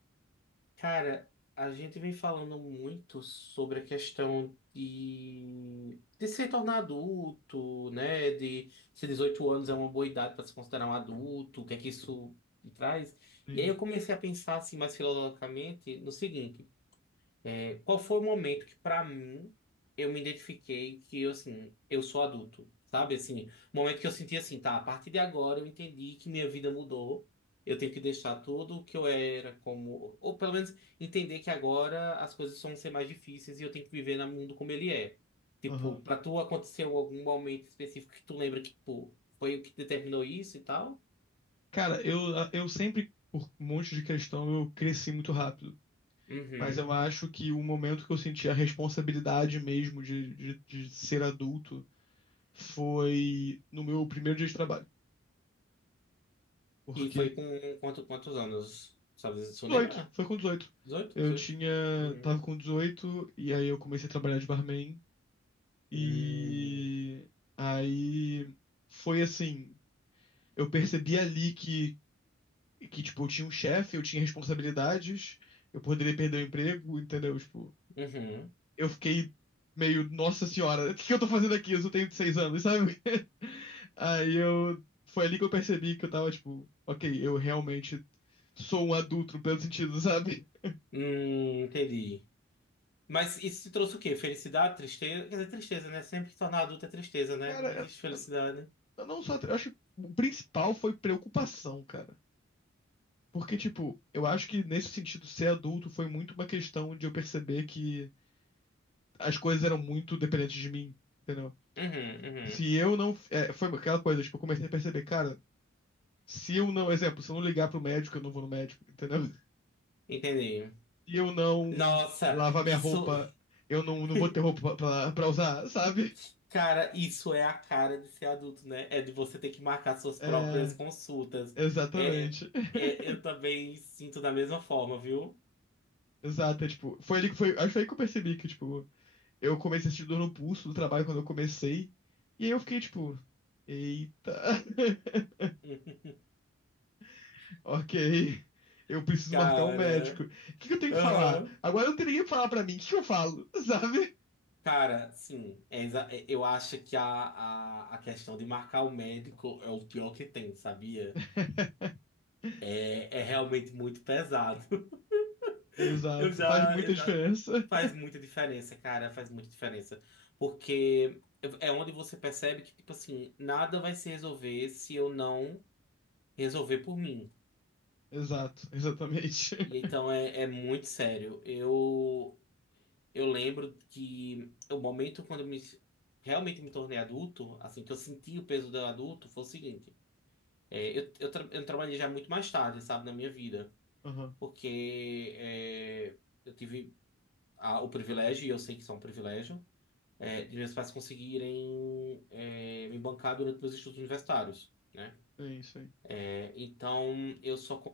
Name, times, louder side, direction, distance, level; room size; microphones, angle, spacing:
voice 1, 0.8-1.2 1.6-12.3 12.6-13.1 13.5-16.6 17.4-19.5 20.0-27.2 27.7-35.1 35.6-39.1 39.4-41.0 46.3-46.8 57.0-58.9 59.2-60.1 60.9-61.4 62.0-62.3 65.9-66.8 78.0-78.5 90.9-92.2 93.1-98.7 111.8-112.6 120.1-120.8 121.7-123.2 124.1-124.4 126.5-131.6 131.9-132.3 132.7-135.3 145.6-145.8 146.0-146.2 149.3-150.2 150.9-151.5 154.6-161.2 162.6-167.1 167.7-170.0 170.4-175.6 176.4-177.3 179.7-182.4 183.1-185.8 186.2-189.8 190.7-193.7 194.4-196.2 196.5-196.9 197.6-199.6 200.2-204.7 204.9-205.1 206.0-207.9, left 3 dB, 50° left, 1.0 m, -35 dB
voice 2, 41.7-43.0 43.3-45.7 46.6-51.8 52.5-54.8 56.9-57.3 59.7-60.6 61.2-65.0 65.9-67.2 67.6-68.5 68.9-69.7 70.6-71.9 72.9-75.6 75.8-77.7 78.8-79.3 79.8-84.8 85.1-88.0 88.6-90.7 97.5-97.9 99.0-99.7 100.0-102.1 103.3-108.1 109.2-110.9 111.3-111.5 112.4-115.4 116.3-119.3 121.1-122.0 122.3-123.3 123.7-126.1 130.2-130.7 131.6-133.2 136.2-138.8 139.4-141.9 142.4-143.2 143.7-145.5 147.0-148.4 148.9-154.1 161.1-161.9 162.4-162.7 165.8-167.6 178.1-179.9 194.0-194.3 205.4-205.9, left 3 dB, 30° left, 0.5 m, -32 dB
3.6 x 3.4 x 2.5 m
head